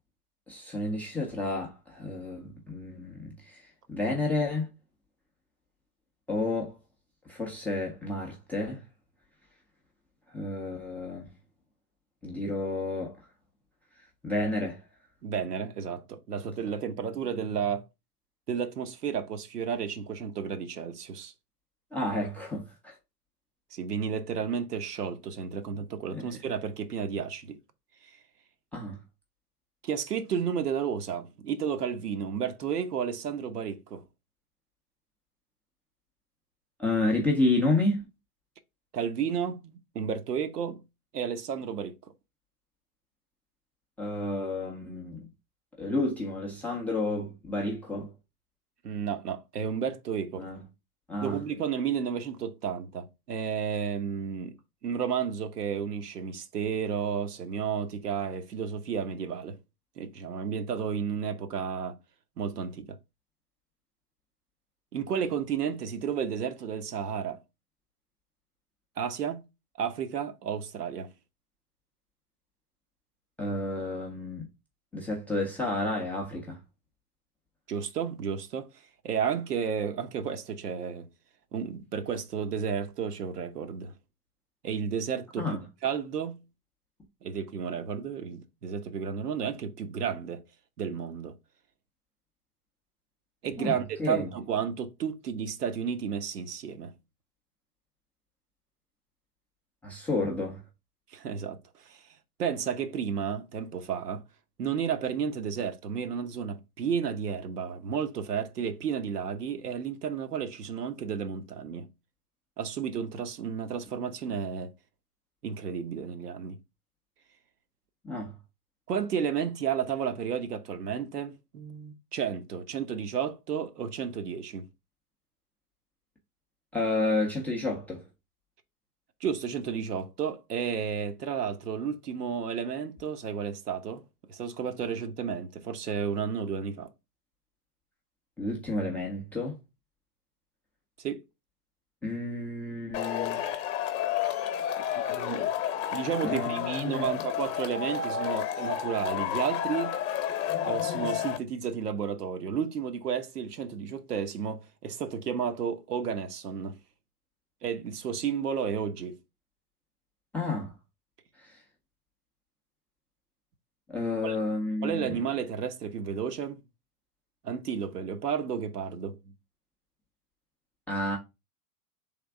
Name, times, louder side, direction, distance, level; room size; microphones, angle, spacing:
voice 1, 0.5-3.6 3.9-4.7 6.3-6.8 7.3-8.8 10.3-11.3 12.2-13.2 14.2-14.8 21.9-23.0 26.1-26.3 28.7-29.0 36.8-38.0 44.0-45.3 45.8-48.1 50.4-50.6 51.1-51.4 73.4-74.5 74.9-76.6 85.4-85.6 93.6-94.3 99.8-100.6 118.0-118.3 126.7-128.0 138.4-139.6 142.0-143.4 146.2-147.1 160.3-160.7 161.4-161.5 163.9-165.2 170.9-171.2, left 2 dB, 5° left, 0.3 m, -30 dB
voice 2, 15.2-17.8 18.5-21.3 23.7-27.6 29.8-34.0 38.9-40.8 41.1-41.9 48.8-50.5 51.2-54.6 54.8-59.6 60.0-62.0 62.4-63.0 64.9-67.4 69.0-69.5 69.8-71.1 77.7-78.7 79.0-81.1 81.5-83.9 84.6-85.5 85.8-86.4 87.2-90.4 90.8-91.3 93.4-96.9 101.1-102.0 102.4-104.2 104.6-111.9 112.6-114.7 115.4-116.6 118.9-124.7 129.2-134.0 134.3-136.9 141.0-141.2 145.0-145.5 145.9-150.0 150.6-156.7 157.6-159.2 164.2-164.4 164.8-166.6 167.4-169.3, right 7 dB, 85° right, 0.9 m, -32 dB
Male speech man speaking / Shout / Clapping, 142.9-151.4, left 9 dB, 30° left, 0.8 m, -31 dB
3.4 x 3.2 x 4.6 m
hypercardioid pair, 110°, 46 cm